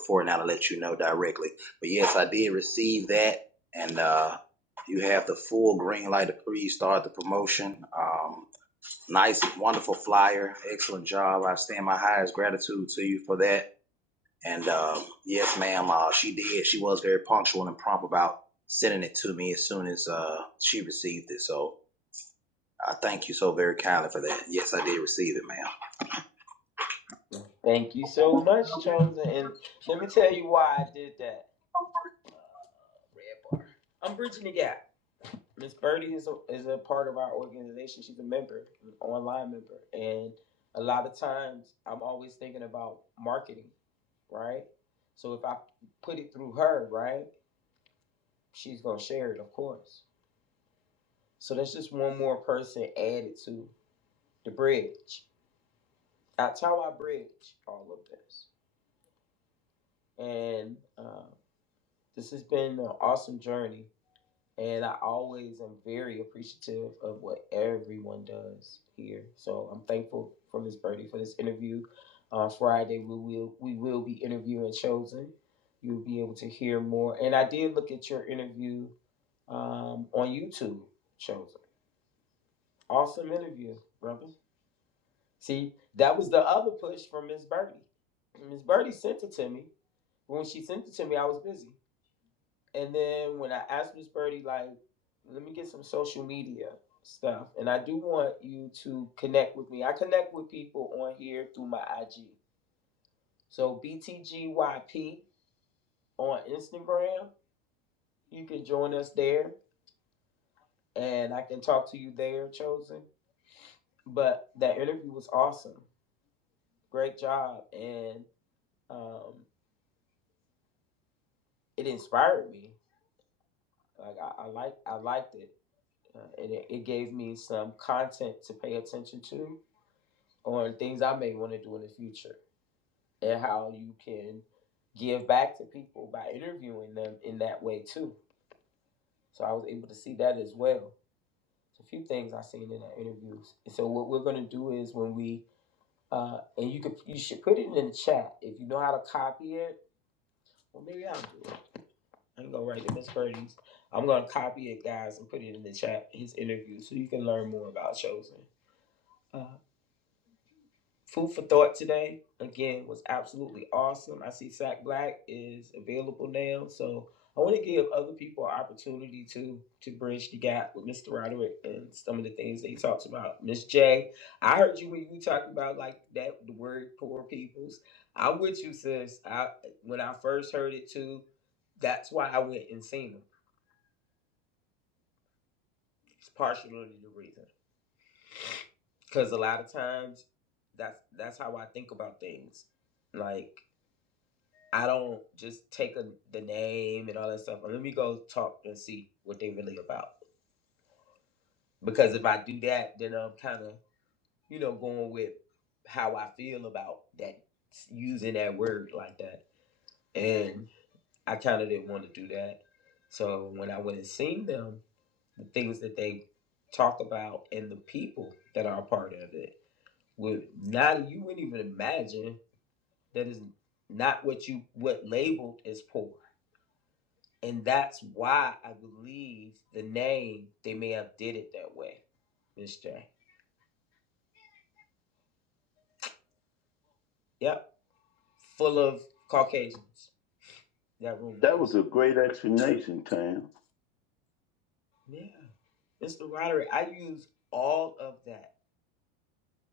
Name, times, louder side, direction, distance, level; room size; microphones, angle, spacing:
voice 1, 0.1-3.4 3.7-4.4 4.9-8.4 8.8-13.6 14.4-18.3 18.7-21.7 22.1-22.2 22.8-26.2 26.8-27.0 28.2-28.4 28.7-29.1 31.7-32.0 32.5-32.6, right 1 dB, 5° right, 0.4 m, -28 dB
voice 2, 27.3-31.4 32.3-32.6 33.2-33.5 34.0-34.8 35.2-40.3 40.7-43.7 44.3-44.6 45.2-45.6 46.0-47.3 48.5-50.0 51.4-53.7 54.4-55.2 56.4-58.0 58.3-58.4 60.2-61.3 62.2-63.8 64.6-70.3 70.5-71.8 72.3-75.3 75.8-78.9 79.5-80.9 81.2-81.5 82.9-84.3 85.4-85.7 85.9-87.7 88.3-89.6 90.3-91.7 92.7-94.8 95.3-96.8 97.0-102.3 103.5-105.2 106.2-107.3 108.3-109.5 111.0-113.0 113.5-113.7 114.1-115.7 116.9-118.2 118.9-119.4 121.8-122.7 124.0-125.5 126.1-129.5 130.4-132.3 133.2-134.4 134.9-135.5 135.7-138.1 139.4-140.9 141.9-143.4 143.7-145.4 146.1-149.7 150.7-151.6 152.4-158.4 159.3-159.6 161.1-167.0 167.4-177.8 178.2-181.2 181.8-183.2 186.4-187.3 188.3-188.6 189.1-190.2 190.8-192.5 193.1-193.4 194.7-200.1 201.8-203.8 204.5-205.3 205.8-207.3 207.7-209.4 210.1-210.6 211.3-212.5 213.1-214.8 215.4-216.2 216.7-219.5 220.2-222.3 223.1-223.5 223.9-226.1 227.4-232.0 232.6-233.0 236.0-236.1 237.4-237.6 238.6-239.0 239.3-240.1 240.4-240.6 241.0-241.6 242.6-242.7 245.1-245.5 246.0-247.2 247.5-248.5, left 9 dB, 85° left, 1.1 m, -32 dB
voice 3, 241.4-243.5, left 12 dB, 65° left, 0.5 m, -26 dB
5.9 x 5.4 x 3.1 m
supercardioid pair, 115°, 29 cm